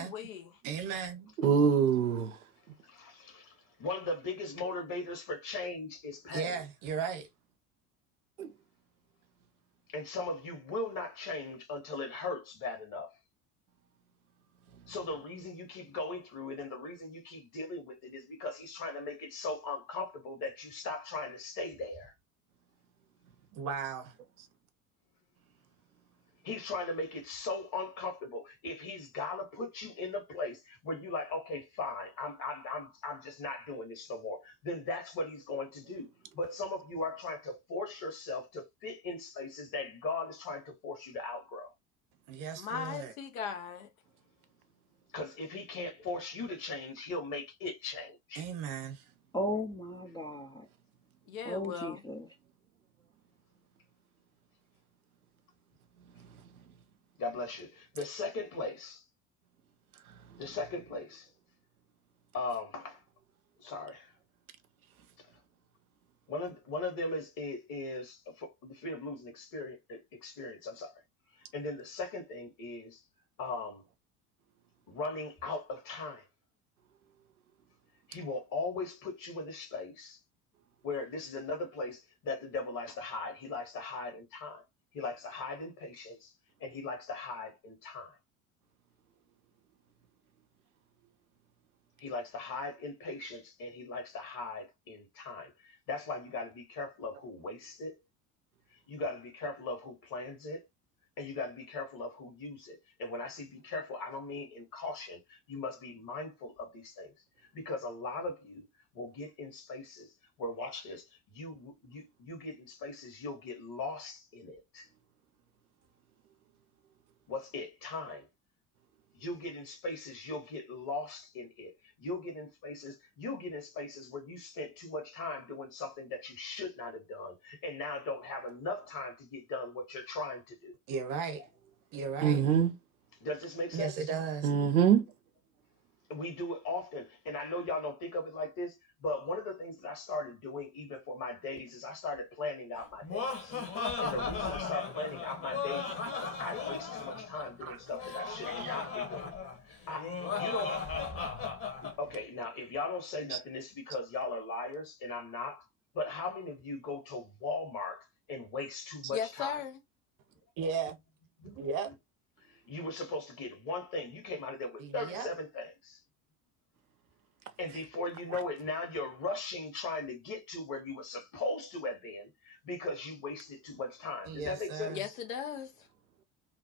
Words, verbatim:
We. Amen. Ooh. One of the biggest motivators for change is pain. Yeah, you're right. And some of you will not change until it hurts bad enough. So the reason you keep going through it and the reason you keep dealing with it is because he's trying to make it so uncomfortable that you stop trying to stay there. Wow. He's trying to make it so uncomfortable. If he's got to put you in a place where you're like, okay, fine, I'm, I'm, I'm, I'm just not doing this no more, then that's what he's going to do. But some of you are trying to force yourself to fit in spaces that God is trying to force you to outgrow. Yes, mighty God. Because if he can't force you to change, he'll make it change. Amen. Oh, my God. Yeah, oh, well. Jesus. God bless you. The second place. The second place. Um, sorry. One of one of them is is, is the fear of losing experience. Experience. I'm sorry. And then the second thing is um, running out of time. He will always put you in the space where this is another place that the devil likes to hide. He likes to hide in time. He likes to hide in patience. And he likes to hide in time. He likes to hide in patience and he likes to hide in time. That's why you got to be careful of who wastes it. You got to be careful of who plans it. And you got to be careful of who uses it. And when I say be careful, I don't mean in caution. You must be mindful of these things. Because a lot of you will get in spaces where, watch this, you, you, you get in spaces, you'll get lost in it. What's it? Time. You'll get in spaces, you'll get lost in it. You'll get in spaces, you'll get in spaces where you spent too much time doing something that you should not have done, and now don't have enough time to get done what you're trying to do. You're right. You're right. Mm-hmm. Does this make sense? Yes, it does. Mm-hmm. We do it often, and I know y'all don't think of it like this, but one of the things that I started doing even for my days is I started planning out my days. And the reason I started planning out my days is because I waste too much time doing stuff that I should not be doing. I, you know, okay, now if y'all don't say nothing, it's because y'all are liars, and I'm not. But how many of you go to Walmart and waste too much yes, time? Yes, sir. Yeah. Yeah. You were supposed to get one thing. You came out of there with thirty-seven yep. things. And before you know it, now you're rushing trying to get to where you were supposed to have been because you wasted too much time. Does yes, that make sir. sense? Yes, it does.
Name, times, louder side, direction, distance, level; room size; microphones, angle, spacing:
voice 1, 0.0-0.5 42.6-43.9 51.3-52.0 159.1-159.8 174.9-175.9, left 7 dB, 75° left, 0.9 m, -38 dB
voice 2, 0.6-1.4 6.3-7.3 23.5-24.1 42.3-43.1 48.3-49.0 130.9-131.5 131.9-132.4 133.7-134.5 160.6-161.0 161.4-161.9 164.8-165.3 174.3-175.0, right 6 dB, 50° right, 0.9 m, -36 dB
voice 3, 1.4-2.3 8.4-8.5 132.2-132.7 134.4-135.1, right 7 dB, 90° right, 0.5 m, -24 dB
voice 4, 2.8-6.6 9.9-13.1 14.9-22.1 26.4-41.7 45.1-48.4 57.2-59.0 60.4-61.3 62.3-63.0 63.6-64.1 66.3-70.9 71.5-73.0 73.4-73.8 74.9-76.2 78.1-80.2 80.8-84.6 84.9-86.3 86.6-88.2 92.0-98.0 98.9-100.6 101.2-107.1 107.5-108.7 108.9-110.1 110.4-114.9 117.3-118.3 119.2-121.7 122.0-130.7 133.2-133.9 136.1-143.6 144.0-149.3 149.7-150.8 151.8-155.6 155.9-159.6 161.4-161.5 162.7-166.0 167.6-175.1, left 3 dB, 50° left, 1.6 m, -39 dB
voice 5, 49.3-50.7 51.5-52.3, left 1 dB, 10° left, 0.4 m, -36 dB
Laughter, 142.8-151.9, left 5 dB, 30° left, 1.1 m, -36 dB
2.9 x 2.2 x 2.8 m
hypercardioid pair, 65°, 43 cm